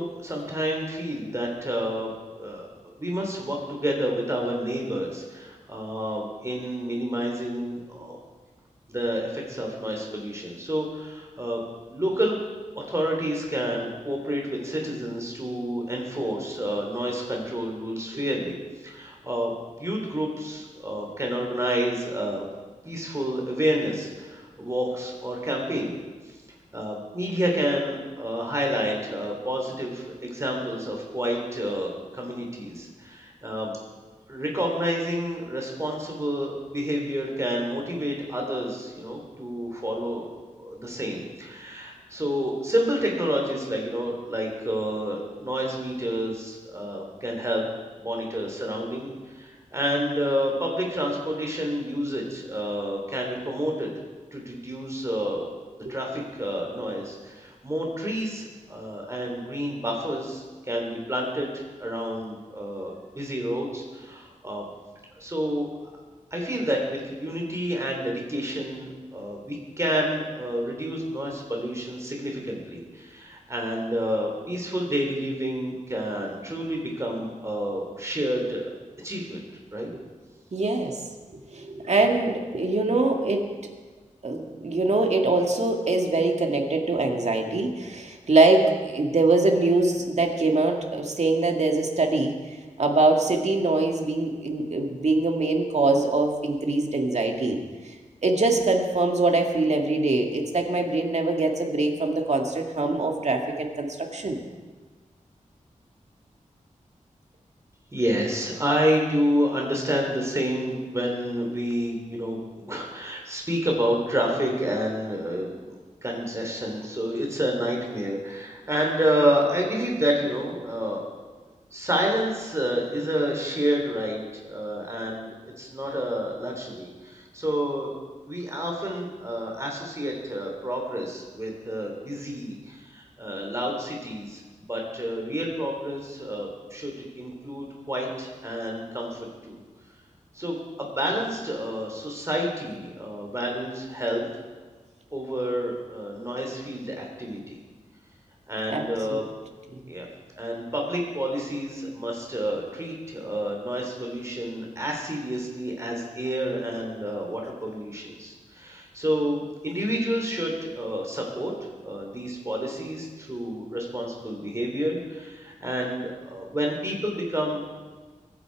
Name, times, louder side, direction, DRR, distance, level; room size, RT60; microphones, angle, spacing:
voice 1, 0.0-8.2 8.9-11.6 11.9-12.3 12.8-18.6 18.8-19.5 19.8-22.4 22.9-26.0 26.2-26.4 26.7-33.8 34.3-40.3 40.5-47.6 48.0-53.9 54.3-55.4 55.9-64.7 65.2-65.7 66.3-79.4 79.7-79.9 107.9-115.5 116.0-121.1 121.7-127.9 128.3-139.6 140.3-144.2 145.1-147.6 148.5-149.3 149.9-150.1 150.4-167.6, equal, 20° right, 0 dB, 3.6 m, -29 dB
voice 2, 80.5-81.0 81.5-83.5 84.2-92.3 92.8-97.6 98.2-104.4 148.7-148.8, right 2 dB, 60° right, 3 dB, 2.1 m, -23 dB
23.0 x 9.7 x 4.8 m, 1.4 s
wide cardioid pair, 85°, 13 cm